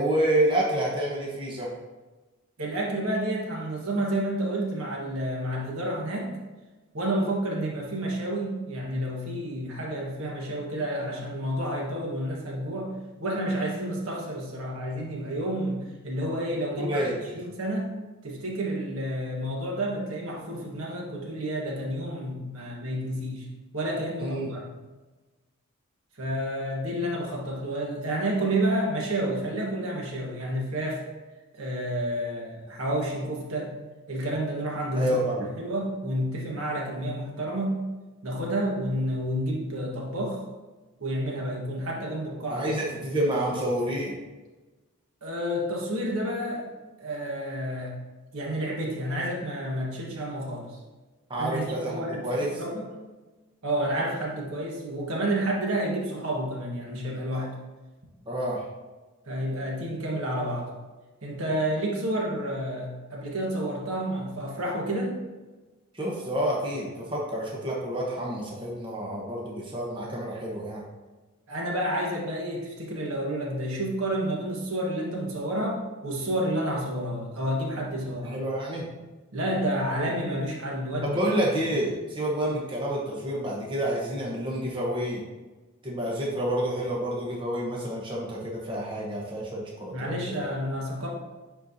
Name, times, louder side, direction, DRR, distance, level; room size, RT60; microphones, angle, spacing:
voice 1, 0.0-1.7 16.8-17.4 24.2-24.5 34.9-35.5 42.5-44.2 51.3-52.5 58.3-58.6 65.9-70.8 78.2-78.8 81.0-85.2 85.8-90.5, right 1 dB, 20° right, -4 dB, 1.1 m, -28 dB
voice 2, 2.6-6.3 6.9-17.1 17.3-17.9 18.2-23.5 23.7-24.6 26.2-31.0 31.5-33.7 34.1-37.8 38.2-40.4 41.0-42.7 45.2-46.7 47.0-47.9 48.3-50.8 51.4-52.9 53.6-57.5 59.3-60.7 61.2-65.2 71.5-78.4 79.3-81.1 81.4-81.5 82.5-82.6 89.9-91.1, right 1 dB, 75° right, -1 dB, 1.4 m, -30 dB
10.0 x 4.4 x 2.7 m, 1.2 s
head